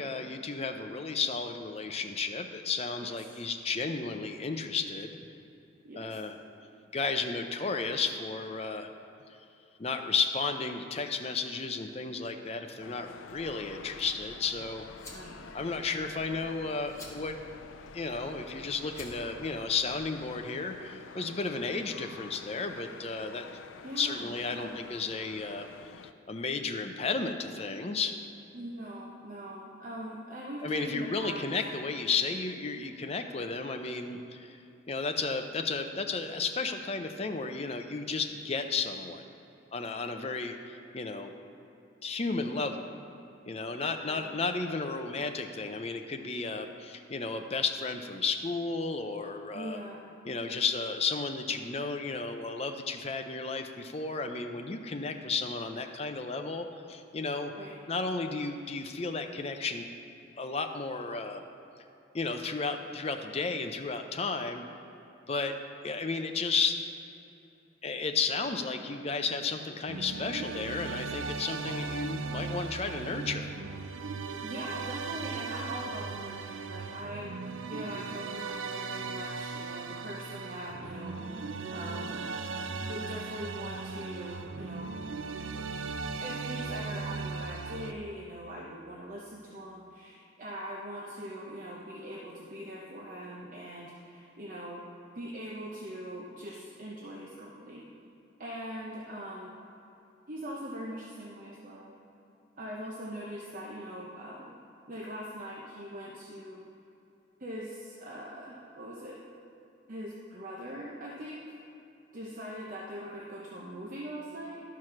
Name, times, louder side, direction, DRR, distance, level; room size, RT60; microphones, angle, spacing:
voice 1, 0.0-5.1 6.0-6.4 6.9-8.9 9.8-14.8 15.5-17.4 17.9-23.5 24.0-25.7 26.3-28.1 30.6-34.6 34.9-39.2 39.7-41.3 42.0-42.9 43.5-49.8 50.2-57.5 57.9-59.9 60.4-61.4 62.1-64.6 65.3-65.5 65.8-66.8 67.8-73.5, left 4 dB, 30° left, 5 dB, 0.5 m, -33 dB
voice 2, 3.0-3.4 5.8-6.2 15.1-15.5 23.8-24.8 28.5-31.4 32.1-32.2 44.1-44.3 49.5-50.5 57.5-57.7 71.6-71.8 74.4-81.2 81.7-82.2 82.8-85.0 86.2-94.9 95.1-97.9 98.4-99.5 100.3-102.0 102.6-104.6 104.9-106.6 107.4-109.2 109.9-111.6 112.1-114.6, equal, 40° right, -3 dB, 0.8 m, -41 dB
sound 1, 12.8-26.1, left 6 dB, 80° left, 0.4 m, -49 dB
sound 2, 13.3-20.1, left 1 dB, 15° left, 1.1 m, -52 dB
sound 3, 69.9-87.9, right 4 dB, 85° right, 0.5 m, -38 dB
12.0 x 4.7 x 5.9 m, 2.8 s
head